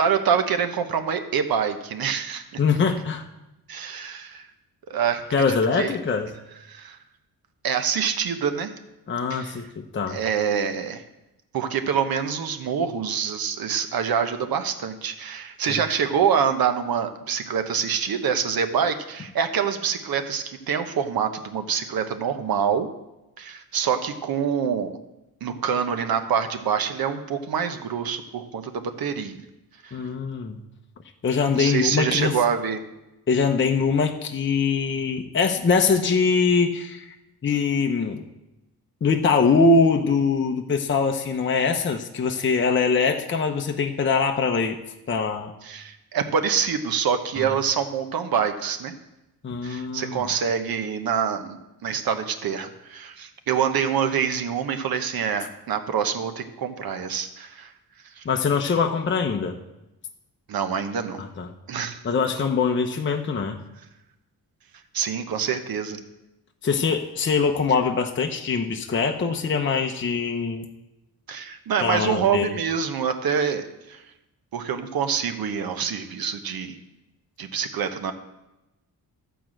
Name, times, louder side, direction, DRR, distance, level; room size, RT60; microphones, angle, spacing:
voice 1, 0.0-2.6 3.7-4.5 4.9-5.2 5.5-5.9 6.7-7.0 7.6-8.7 9.3-9.6 10.1-11.0 11.5-22.9 23.4-25.0 25.4-29.4 29.8-30.0 31.5-32.8 45.6-48.9 49.6-57.7 58.2-58.3 60.5-61.2 61.7-62.0 64.9-66.0 71.3-74.0 74.5-76.8 77.4-78.1, right 7 dB, 75° right, 8 dB, 1.0 m, -26 dB
voice 2, 2.6-3.2 5.3-6.3 9.1-10.2 15.7-15.8 29.9-30.6 31.2-32.4 33.3-37.2 37.4-38.2 39.0-44.8 45.1-45.5 47.4-47.5 49.4-50.3 58.2-59.6 61.2-61.5 62.0-63.6 66.6-70.7 71.8-72.5, left 5 dB, 30° left, 4 dB, 0.8 m, -23 dB
13.5 x 4.6 x 7.6 m, 0.96 s
cardioid pair, 115°, 36 cm